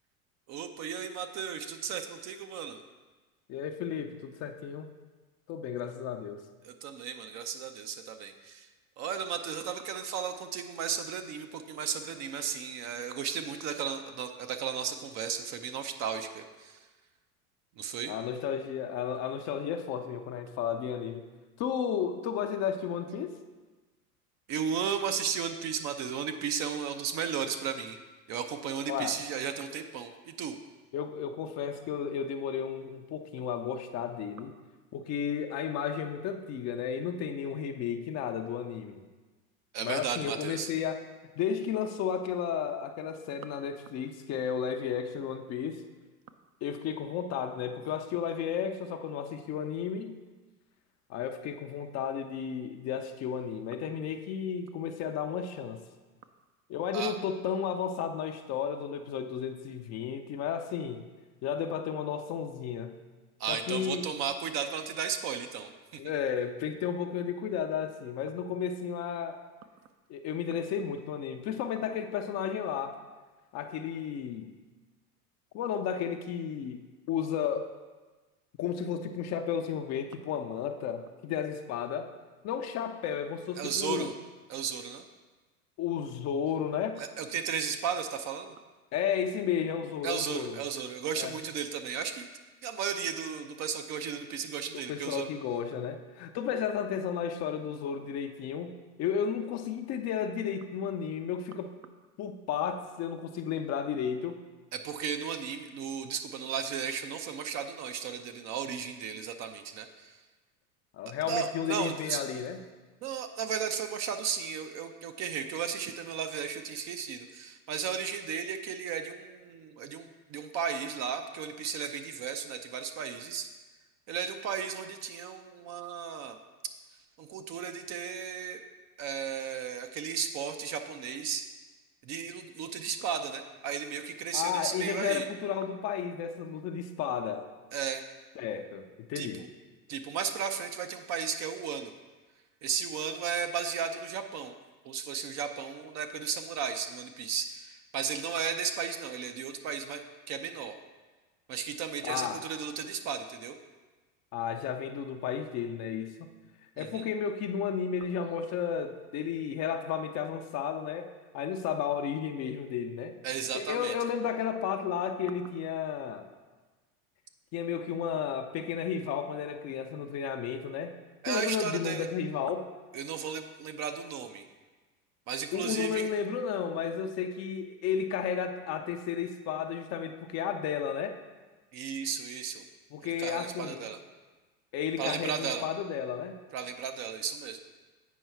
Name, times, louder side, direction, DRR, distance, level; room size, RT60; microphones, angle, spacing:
voice 1, 0.5-2.8 6.6-8.7 9.0-16.8 17.8-18.1 24.5-28.0 28.3-30.6 39.7-40.7 56.9-57.1 63.4-66.0 83.6-84.1 84.5-85.0 87.0-88.5 90.0-92.3 92.6-95.3 104.7-110.2 111.3-112.2 113.0-123.5 124.1-126.4 127.2-128.6 129.0-131.4 132.0-135.3 137.7-138.0 139.1-139.5 139.9-141.9 142.6-144.5 144.8-150.7 151.5-153.6 156.8-157.0 163.2-163.9 171.2-172.1 172.9-174.4 175.3-176.1 181.7-182.6 183.0-184.0 185.0-185.7 186.5-187.6, right 7 dB, 40° right, 7 dB, 0.6 m, -35 dB
voice 2, 3.5-4.9 5.5-6.4 18.1-21.2 21.6-23.3 28.9-29.2 30.9-34.5 34.9-39.0 39.8-41.0 41.4-45.8 46.6-50.2 51.1-55.8 56.7-61.0 61.4-62.9 63.5-64.0 66.0-69.4 70.1-73.0 73.5-74.5 75.5-77.7 78.6-82.1 82.4-84.1 85.8-87.0 88.9-90.6 91.2-91.3 94.7-98.7 99.0-101.7 102.2-104.4 110.9-112.6 134.3-137.4 138.4-139.4 152.0-152.4 154.3-156.1 156.8-161.1 161.3-163.1 163.5-166.3 167.5-170.9 171.2-172.6 175.5-181.1 182.9-183.9 184.7-186.3, left 8 dB, 35° left, 6 dB, 0.6 m, -33 dB
8.2 x 5.4 x 4.5 m, 1.3 s
hypercardioid pair, 85°, 46 cm